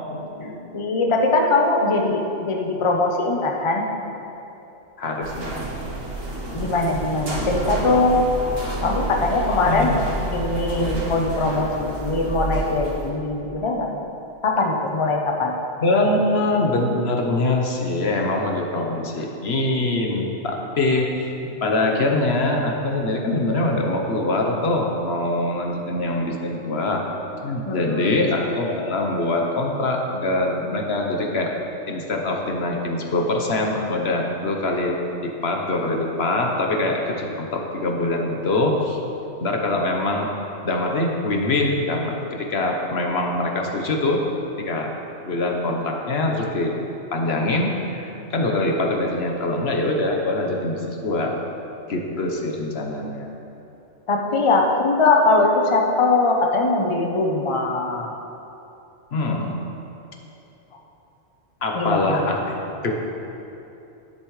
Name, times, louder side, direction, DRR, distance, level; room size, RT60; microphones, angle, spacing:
voice 1, 0.1-3.9 6.5-8.3 8.8-10.0 10.3-13.9 14.4-15.5 27.7-28.1 54.1-58.2 61.7-62.2, left 3 dB, 30° left, 1 dB, 0.8 m, -21 dB
voice 2, 5.0-5.5 9.7-10.2 15.8-27.0 27.4-31.5 31.9-35.0 35.2-39.0 39.4-40.3 40.6-44.2 44.6-44.9 45.2-46.8 47.1-51.4 51.9-53.3 59.1-59.6 61.6-62.9, left 2 dB, 65° left, 1 dB, 1.2 m, -23 dB
sound 1, 5.2-13.1, right 1 dB, 55° right, 1.6 m, -29 dB
11.5 x 10.5 x 3.2 m, 2.9 s
omnidirectional pair, 1.2 m